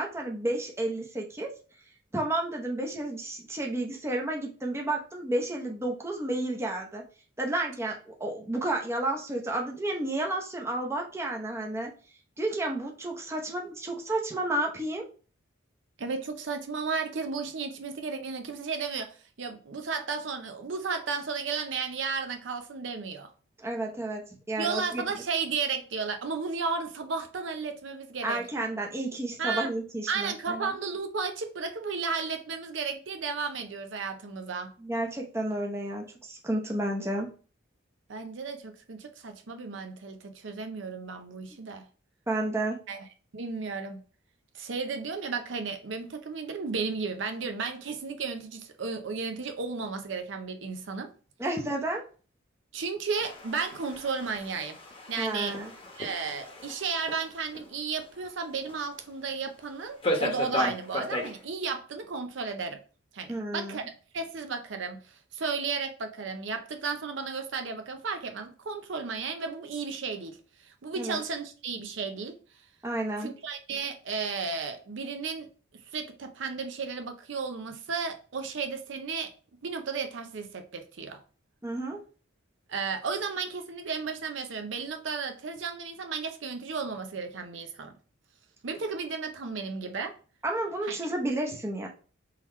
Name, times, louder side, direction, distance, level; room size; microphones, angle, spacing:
voice 1, 0.0-1.5 2.1-7.0 7.4-11.9 12.4-15.1 23.6-25.0 28.2-30.7 34.8-37.3 42.3-42.8 51.4-52.0 55.2-55.7 63.3-63.8 71.0-71.2 72.8-73.3 81.6-82.0 90.4-91.9, right 1 dB, 15° right, 0.7 m, -31 dB
voice 2, 16.0-23.3 24.6-28.4 29.4-29.7 30.1-34.7 38.1-41.8 42.9-43.0 43.3-44.0 44.5-51.1 52.7-54.8 55.1-55.6 56.0-62.8 63.1-63.8 64.1-72.4 73.2-75.5 75.9-79.3 79.6-81.2 82.7-87.9 88.6-90.2 90.8-91.0, right 5 dB, 70° right, 0.6 m, -34 dB
sound 1, 53.2-57.2 57.5-57.6 58.2-58.3 58.7-58.8 60.0-61.4, left 1 dB, 30° left, 1.0 m, -34 dB
3.9 x 3.0 x 4.3 m
head